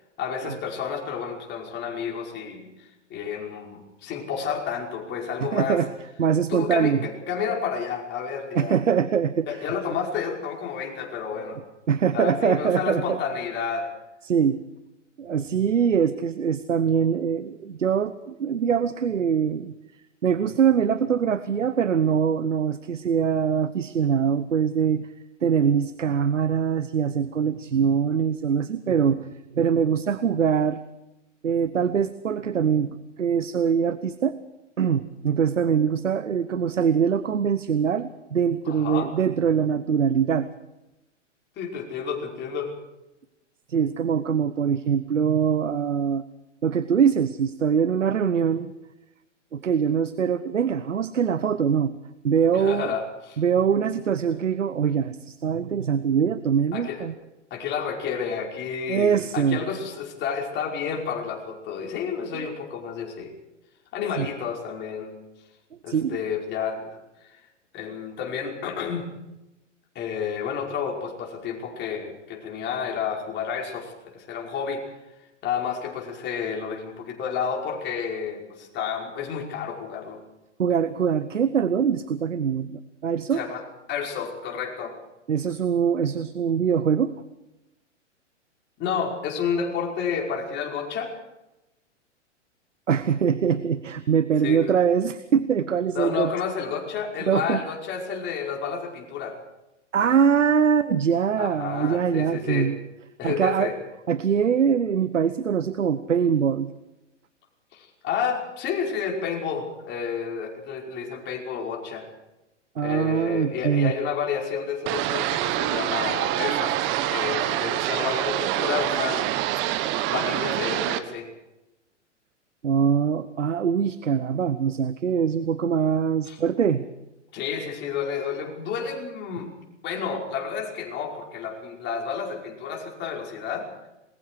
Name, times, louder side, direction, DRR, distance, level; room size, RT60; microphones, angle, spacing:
voice 1, 0.2-5.8 6.5-8.8 9.5-11.6 12.1-13.9 38.7-39.1 41.6-42.7 52.5-53.4 56.7-57.1 57.5-63.3 63.9-65.2 65.8-67.0 67.2-67.4 67.7-69.1 70.0-74.9 75.4-80.2 83.3-83.6 83.9-85.0 88.8-91.1 94.4-94.6 95.9-99.4 101.4-102.7 103.2-103.8 107.7-112.1 112.8-119.3 120.1-121.3 126.3-126.4 127.3-129.5 129.8-133.7, left 6 dB, 30° left, 0 dB, 5.4 m, -30 dB
voice 2, 5.4-5.9 6.2-7.1 8.5-9.7 11.3-11.5 11.9-13.2 14.2-14.6 15.2-19.7 20.2-25.1 25.4-30.8 31.4-34.4 34.8-40.5 43.7-46.2 46.6-48.7 49.5-52.0 52.2-52.9 53.4-57.1 58.9-59.6 62.3-62.5 64.2-64.3 65.9-66.2 80.6-83.4 85.3-87.1 92.9-96.3 97.3-97.6 99.9-102.8 103.2-103.7 104.1-106.7 112.8-113.9 122.6-126.9, right 7 dB, 80° right, 14 dB, 1.0 m, -23 dB
sound 1, 114.9-121.0, right 13 dB, 30° right, 1.4 m, -26 dB
27.0 x 21.0 x 4.8 m, 0.95 s
figure-of-eight pair, 110°, 37 cm